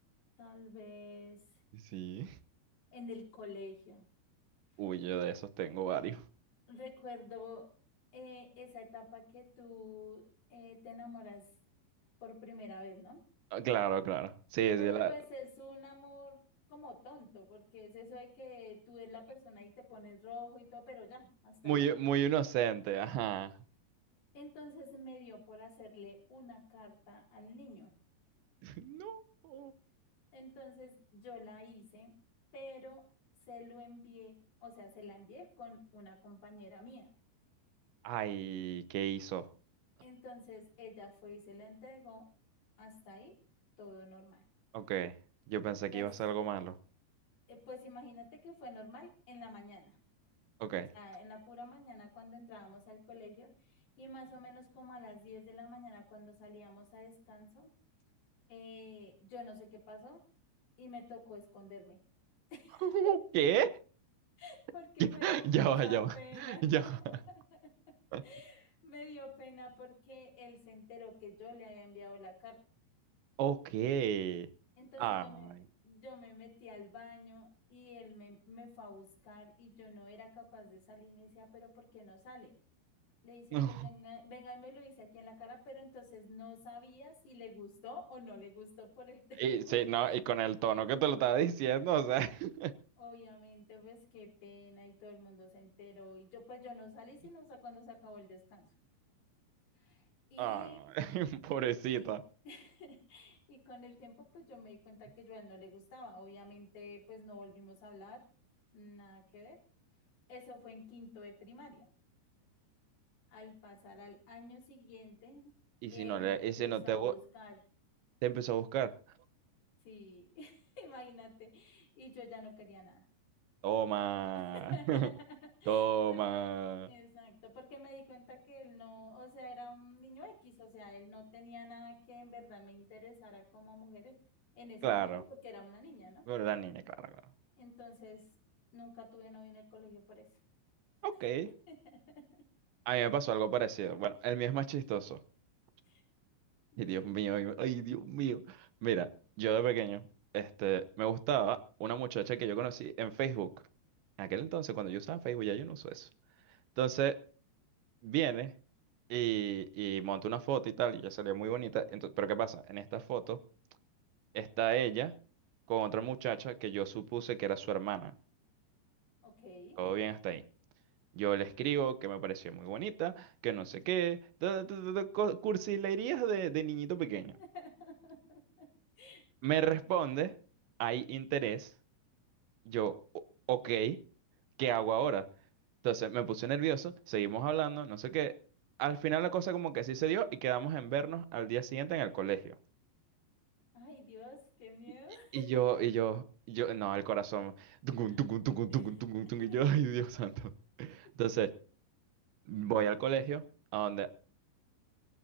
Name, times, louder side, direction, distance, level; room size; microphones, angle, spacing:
voice 1, 0.4-1.4 2.9-4.1 6.7-7.7 8.1-10.2 10.5-11.5 12.2-13.2 14.8-16.4 16.7-21.8 24.3-27.9 30.3-32.1 32.5-33.0 33.5-34.3 34.6-37.1 40.0-42.3 42.8-43.3 43.8-44.4 45.9-46.1 47.5-50.0 50.9-57.7 58.5-60.2 60.8-62.0 62.5-62.9 64.4-66.9 67.3-67.6 68.2-72.6 74.8-75.5 75.8-82.5 83.2-89.8 93.0-98.7 99.8-100.0 100.3-100.8 101.8-108.2 108.7-109.6 110.3-111.9 113.3-115.5 115.9-117.6 119.8-123.0 124.4-126.2 126.8-134.2 134.6-136.2 137.6-138.3 138.7-140.3 141.7-142.3 145.8-146.0 146.7-147.1 169.2-169.8 177.3-178.7 179.0-179.2 179.5-179.7 193.7-195.6 198.1-198.2 198.7-198.9 199.2-199.6, left 2 dB, 60° left, 6.1 m, -50 dB
voice 2, 1.9-2.3 4.8-6.2 13.5-15.1 21.6-23.5 28.6-29.7 38.0-39.4 44.7-45.1 45.5-46.7 50.6-50.9 62.8-63.7 65.0-67.0 68.1-68.2 73.4-74.5 75.0-75.6 83.5-83.9 89.4-92.7 100.4-102.2 115.8-117.1 118.2-118.9 123.6-125.1 125.7-126.9 134.8-135.2 136.3-137.0 141.0-141.5 142.9-145.2 146.8-149.1 149.4-150.0 150.3-153.5 154.2-156.1 156.8-157.1 158.0-158.5 159.1-163.4 164.3-165.1 165.7-168.1 169.8-170.4 171.2-177.3 179.4-180.3 180.8-181.7 182.7-182.9 183.5-184.0 184.6-185.2 185.8-188.3 188.8-192.6 195.3-200.5 200.8-201.5 202.5-203.4 203.7-204.1, right 10 dB, 80° right, 3.2 m, -33 dB
25.0 x 15.5 x 2.9 m
omnidirectional pair, 5.1 m